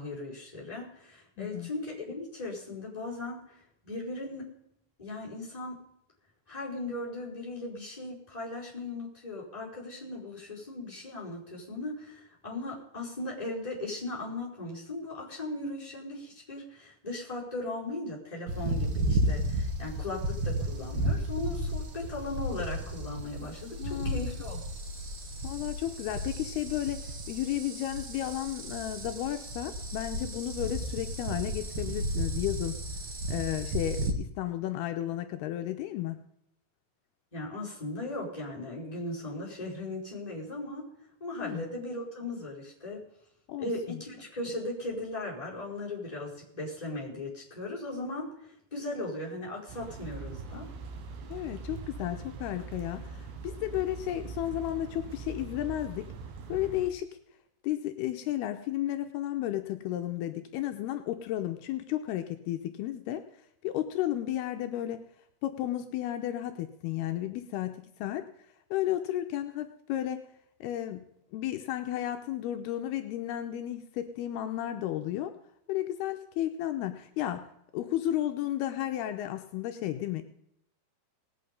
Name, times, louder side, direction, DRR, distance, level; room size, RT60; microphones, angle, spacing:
voice 1, 0.0-3.4 3.8-4.5 5.0-5.8 6.5-24.6 37.3-40.8 41.2-43.0 43.6-48.3 48.7-50.7, left 2 dB, 10° left, -5 dB, 4.9 m, -38 dB
voice 2, 1.4-1.7 23.8-24.2 25.4-32.8 33.3-36.2 41.4-41.7 43.5-44.0 51.3-56.1 56.5-57.1 57.6-63.2 63.6-65.1 65.4-68.3 68.7-70.2 70.6-71.1 71.3-75.3 75.7-77.5 77.7-80.2, left 13 dB, 80° left, 7 dB, 2.7 m, -33 dB
sound 1, 18.5-34.1, right 1 dB, 45° right, 1.9 m, -33 dB
sound 2, 49.7-56.9, right 4 dB, 75° right, 3.4 m, -42 dB
19.5 x 8.6 x 5.3 m, 0.77 s
omnidirectional pair, 4.7 m